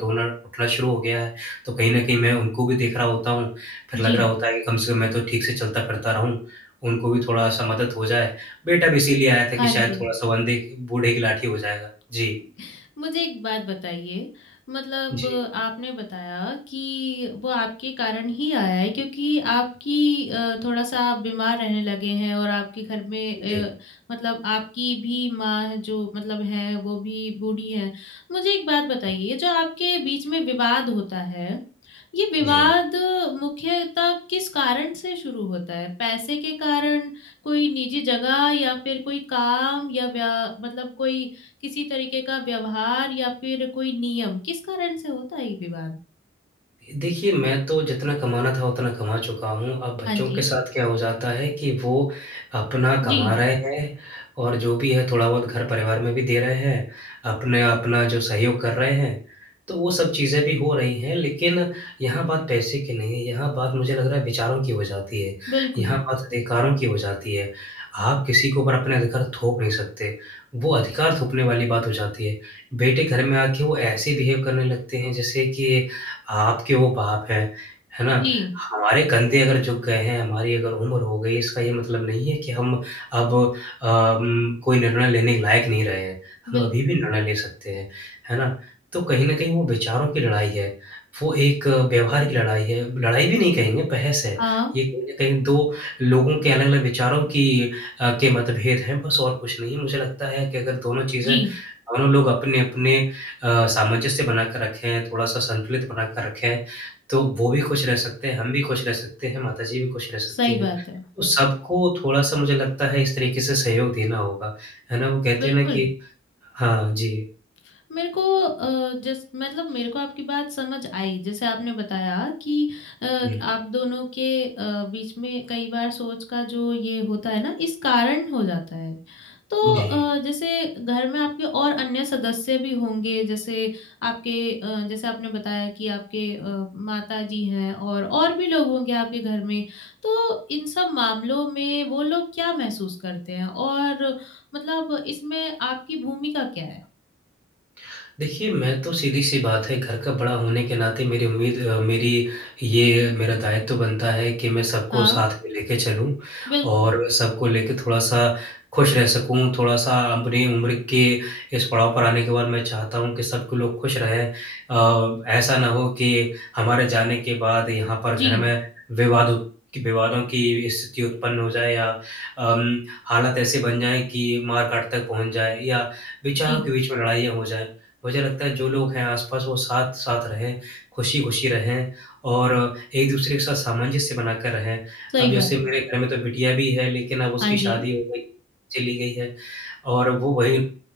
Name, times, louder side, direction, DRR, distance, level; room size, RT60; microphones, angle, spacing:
voice 1, 0.0-12.4 15.1-15.4 23.5-23.6 32.4-32.7 46.8-59.2 59.7-78.2 78.6-88.5 88.9-101.4 101.9-110.3 110.6-110.7 111.2-115.9 116.5-117.2 123.2-123.4 129.6-130.0 147.8-168.6 168.9-169.4 169.7-177.7 178.0-188.2 188.7-190.6, equal, 10° right, -4 dB, 0.9 m, -22 dB
voice 2, 9.6-10.0 12.6-14.3 14.7-31.6 31.9-46.0 50.0-50.5 53.0-53.3 65.5-65.9 78.1-78.5 86.5-86.7 94.4-94.7 101.2-101.5 110.3-111.0 115.4-115.8 117.9-146.8 154.9-155.2 156.5-156.7 168.1-168.4 176.4-176.6 185.1-185.5 187.4-187.8, left 4 dB, 70° left, 4 dB, 0.4 m, -25 dB
2.2 x 2.0 x 3.0 m, 0.35 s
head